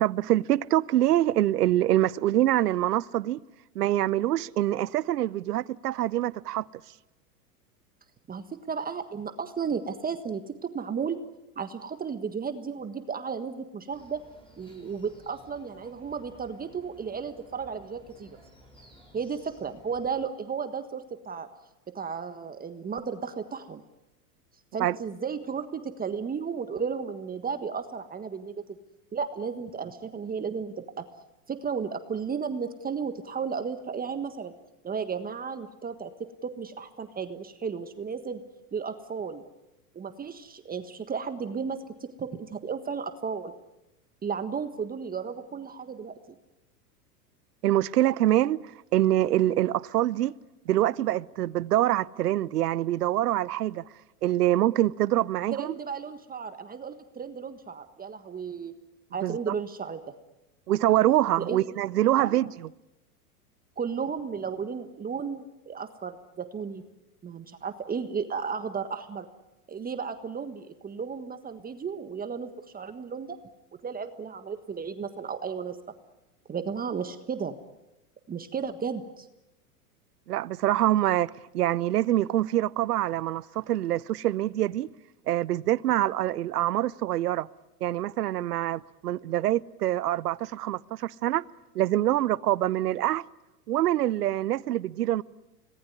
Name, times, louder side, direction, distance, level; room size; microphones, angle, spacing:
voice 1, 0.0-3.4 3.7-6.6 24.8-25.0 47.6-50.3 50.7-53.8 54.2-55.7 59.2-59.5 60.7-62.5 80.3-84.9 85.3-87.5 87.8-91.4 91.7-93.2 93.7-95.2, right 13 dB, 80° right, 0.8 m, -25 dB
voice 2, 8.3-11.2 11.6-14.2 14.6-18.4 19.1-21.5 21.9-23.8 24.7-28.5 29.1-31.1 31.5-34.5 34.8-38.4 38.7-39.4 39.9-41.8 42.2-43.5 44.2-46.1 55.5-58.7 59.1-60.1 61.4-61.6 62.2-62.5 63.8-66.8 67.2-69.3 69.7-73.4 73.8-75.8 76.5-77.6 78.3-79.3, right 6 dB, 20° right, 1.5 m, -34 dB
sound 1, 13.9-20.3, equal, 10° left, 7.6 m, -56 dB
26.0 x 19.0 x 9.6 m
hypercardioid pair, 100°, 46 cm